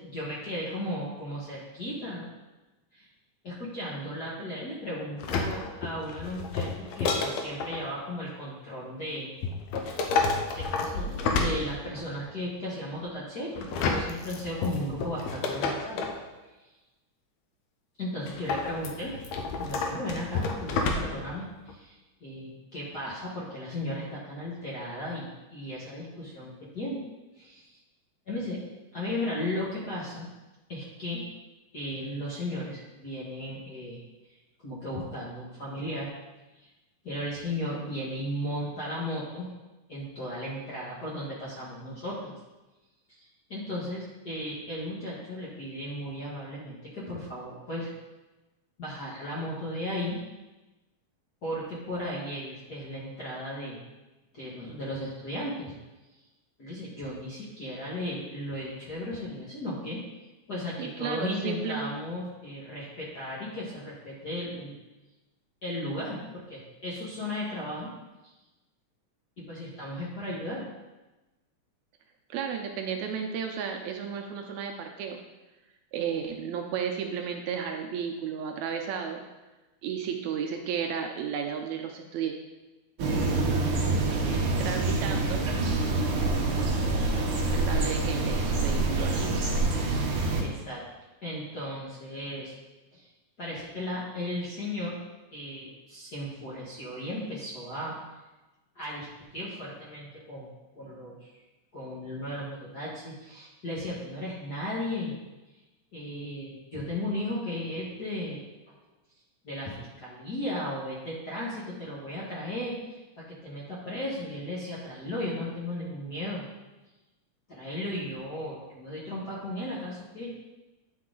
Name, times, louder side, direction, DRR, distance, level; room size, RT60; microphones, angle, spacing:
voice 1, 0.0-2.3 2.9-3.1 3.4-9.3 10.6-16.0 18.0-19.2 19.6-27.0 27.3-27.7 28.3-28.6 28.9-30.3 30.7-31.2 31.7-34.0 34.3-36.1 36.5-36.7 37.0-39.5 39.9-42.3 43.1-47.9 48.8-50.2 51.4-53.8 54.3-55.7 56.6-60.0 60.5-64.8 65.6-67.9 69.4-70.7 89.8-90.0 90.3-90.8 91.2-92.5 92.9-93.1 93.4-95.0 95.3-98.0 98.7-99.1 99.3-101.3 101.7-105.1 105.9-108.4 109.4-116.4 117.5-120.3, left 1 dB, 45° left, -7 dB, 1.5 m, -35 dB
sound 1, 5.2-7.8 9.4-12.2 13.6-16.2 18.3-21.4 21.7-21.8, left 4 dB, 70° left, 1.8 m, -30 dB
voice 2, 60.8-61.9 72.3-75.2 75.9-79.2 79.8-82.3 84.6-85.6 87.5-89.4, right 7 dB, 75° right, 3 dB, 1.9 m, -33 dB
sound 2, 83.0-90.4, right 2 dB, 60° right, 1.4 m, -26 dB
10.5 x 4.7 x 3.8 m, 1.1 s
omnidirectional pair, 3.5 m